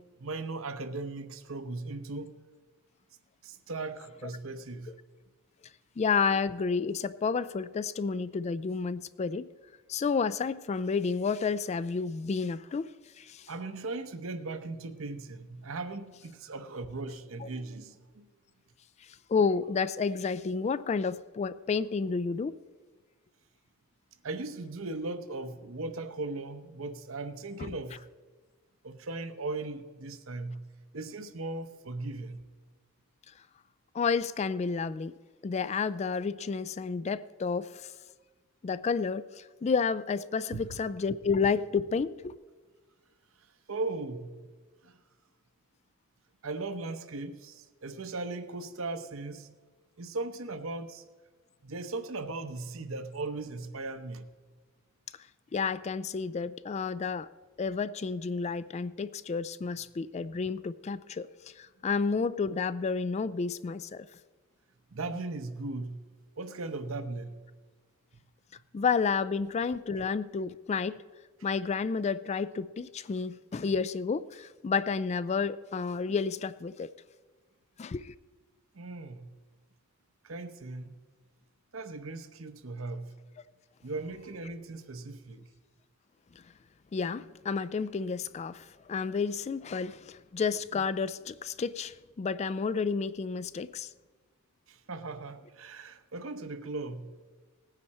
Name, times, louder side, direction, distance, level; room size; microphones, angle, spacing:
voice 1, 0.0-2.4 3.4-5.0 13.5-18.3 24.2-28.1 28.8-30.7 30.9-32.4 40.5-40.6 43.7-44.5 44.8-45.0 46.4-49.5 50.0-51.0 51.6-54.3 64.9-66.0 66.4-67.4 68.1-68.2 78.7-79.4 80.2-81.0 81.7-83.1 83.8-85.5 94.7-97.1, right 3 dB, 65° right, 0.9 m, -38 dB
voice 2, 6.0-9.5 9.9-12.9 13.2-13.5 17.4-17.5 19.0-22.6 27.6-27.7 33.9-35.1 35.4-37.9 38.6-42.4 55.5-57.3 57.6-64.1 68.7-71.0 71.4-76.9 77.8-78.1 86.9-93.9, left 5 dB, 30° left, 0.3 m, -31 dB
18.0 x 9.8 x 4.3 m
head